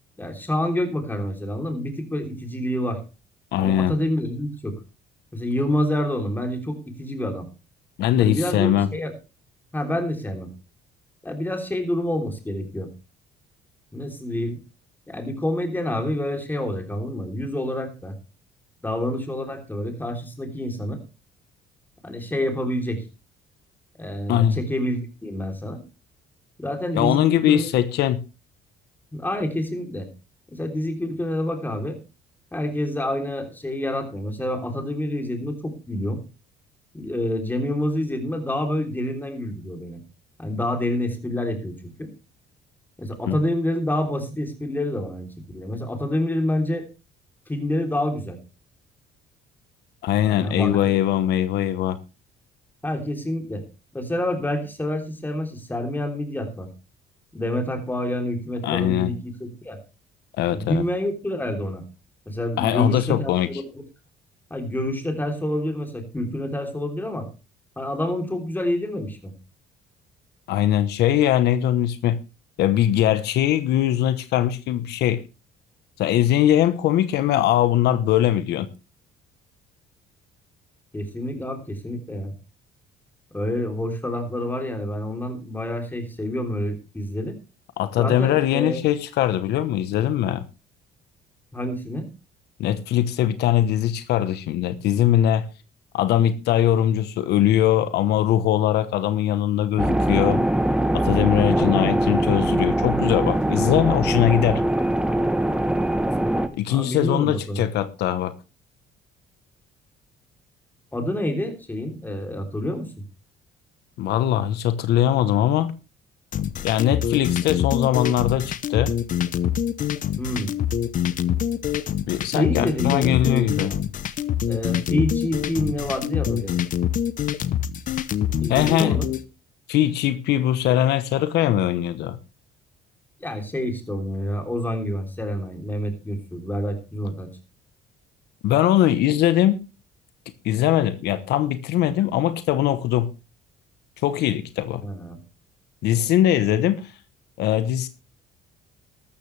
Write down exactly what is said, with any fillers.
Yani Şahan Gökbakar mesela, anladın mı? Bir tık böyle iticiliği var. Ama Aynen. Ata Demirer'in hiç yok. Mesela Yılmaz Erdoğan'ın bence çok itici bir adam. Ben de hiç Biraz böyle sevmem. şey... Ha, ben de sevmem. Ya biraz şey durumu olması gerekiyor. Nasıl diyeyim? Yani bir komedyen abi böyle şey olacak, anladın mı? Yüz olarak da, davranış olarak da böyle karşısındaki insanı hani şey yapabilecek, e, Aynen. çekebilecek diyeyim ben sana. Zaten Ya dizi onun gibi kültürü seçeceksin. aynı, kesinlikle. Mesela dizi kültürüne de bak abi. Herkes de aynı şeyi yaratmıyor. Mesela ben Atademir'i izlediğimde çok gülüyorum. E, Cem Yılmaz'ı izlediğimde daha böyle derinden güldürüyor beni. Yani daha derin espriler yapıyor çünkü. Mesela Hı. Atademir'in daha basit esprileri de var aynı şekilde. Mesela Atademir'in bence filmleri daha güzel. Aynen. Yani Eyvah bak, eyvah eyvah eyvah. her kesinlikle. Mesela bak, belki seversin sevmezsin. Sermiyen Midyat var. Demet Akbağ'ın Hükümet Darı'nın Aynen. ilgili çekti ya. Evet evet. Gülmeyen yoktur herhalde ona. Mesela Aynen, o da görüşte çok ters komik. olabilir. Ha, görüşte ters olabilir mesela. Kültürle ters olabilir ama hani adam onu çok güzel yedirmemiş mi? Aynen şey ya, neydi onun ismi? Ya bir gerçeği gün yüzüne çıkarmış gibi bir şey. Sen izleyince hem komik hem de aa bunlar böyle mi diyorsun? Kesinlikle abi, kesinlikle ya. Öyle hoş tarafları var yani. Ben ondan bayağı şey seviyorum, öyle dizileri. Ata Demirer Zaten yeni e, şey çıkardı, biliyor musun? İzledin mi? hangisini? Netflix'te bir tane dizi çıkardı şimdi. Dizi mi ne? Adam iddia yorumcusu ölüyor ama ruh olarak adamın yanında gözüküyor. Ata Demirer cinayetini çözdürüyor. Çok güzel bak. İzle, hoşuna gider. İkinci Abi bilmiyorum sezonda bakalım. çıkacak hatta bak. Adı neydi şeyin? E, hatırlıyor musun? Vallahi hiç hatırlayamadım ama ya Netflix'te son zamanlarda çıktı. Hmm. Bir, Şey sanki izledim aklıma ben. geliyor gibi. E, P G P ne vardı ya böyle. He İzledin mi he. onu? Fi Chi Pi, bu Serenay Sarıkaya mı oynuyordu? Yani şey işte oynuyor ya. Ozan Güven, Serenay, Mehmet Günsür, Berrak Düzmataş. Ben onu izledim. İzlemedim. Ya tam bitirmedim ama kitabını okudum. Çok iyiydi kitabı. Ha. Dizisini de izledim. Ee, diz,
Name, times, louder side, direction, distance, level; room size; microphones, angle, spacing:
voice 1, 0.2-3.0 3.6-4.8 5.3-7.5 8.2-9.1 9.7-10.5 11.2-12.9 13.9-14.6 15.1-18.2 18.8-21.0 22.0-23.0 24.0-25.8 26.6-27.7 29.1-30.1 30.5-32.0 32.5-36.2 36.9-40.0 40.4-42.1 43.0-45.3 45.5-46.9 47.5-48.4 50.2-50.8 52.8-53.6 53.9-56.7 57.3-59.8 60.5-61.8 62.3-63.8 64.5-67.3 67.8-69.3 80.9-82.3 83.3-87.4 88.0-88.8 91.5-92.1 101.5-102.1 106.7-107.6 110.9-112.9 120.2-120.5 122.3-123.8 124.5-126.6 128.4-129.1 133.2-137.3 144.8-145.2, left 1 dB, 10° left, 3.4 m, -27 dB
voice 2, 3.5-3.9 8.0-8.9 24.3-24.6 26.9-28.2 43.3-43.4 50.0-52.0 58.6-59.1 60.4-60.8 62.6-63.5 70.5-72.2 72.6-75.2 76.0-78.7 87.8-90.4 92.6-95.5 95.9-100.4 100.9-104.6 106.5-108.3 114.0-115.7 116.6-118.9 122.1-123.7 128.5-129.0 129.7-132.2 138.4-139.6 140.4-143.1 144.0-144.8 145.8-146.9 147.4-147.9, left 12 dB, 80° left, 1.1 m, -21 dB
sound 1, 99.8-106.5, right 1 dB, 5° right, 1.2 m, -22 dB
sound 2, 116.3-129.2, left 10 dB, 50° left, 0.9 m, -25 dB
13.5 x 13.0 x 3.3 m
cardioid pair, 110°, 17 cm